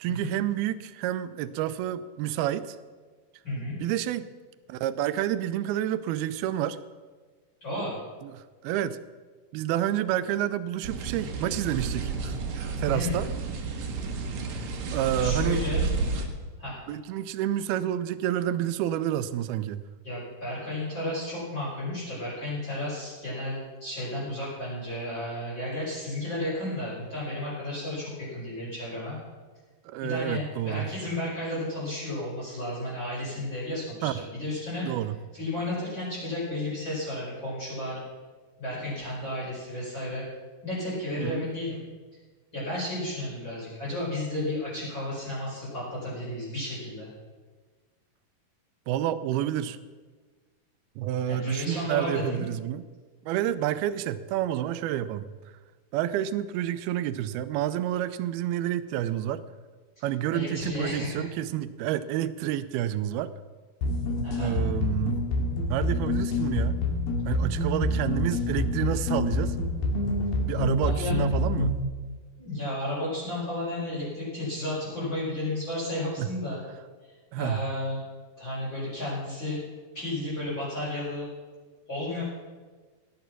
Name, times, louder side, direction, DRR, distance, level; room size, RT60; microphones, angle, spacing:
voice 1, 0.0-2.8 3.8-4.3 4.7-6.8 8.2-9.0 9.5-12.4 12.8-13.3 14.9-15.6 16.9-19.8 29.9-30.9 34.0-34.2 34.8-35.2 41.2-41.5 48.9-49.8 51.0-52.9 53.3-55.3 55.9-59.4 60.0-63.3 64.4-65.2 65.7-66.8 67.3-69.6 70.5-71.8 76.2-76.3 77.3-77.6, right 12 dB, 80° right, 14 dB, 2.4 m, -29 dB
voice 2, 7.6-8.0 12.9-13.2 15.2-15.9 16.6-16.8 20.0-29.2 30.0-34.9 35.3-38.0 38.6-40.2 40.6-41.8 42.5-47.1 51.3-52.5 60.0-60.1 60.3-61.3 64.2-64.5 70.8-71.2 72.4-76.6 77.0-78.0 78.4-79.6 79.9-81.3 81.9-82.2, left 1 dB, 30° left, -9 dB, 5.6 m, -33 dB
sound 1, 10.8-16.3, right 4 dB, 55° right, 2.2 m, -31 dB
sound 2, 63.8-71.8, left 2 dB, 65° left, 3.6 m, -27 dB
18.0 x 10.5 x 6.0 m, 1.4 s
omnidirectional pair, 4.8 m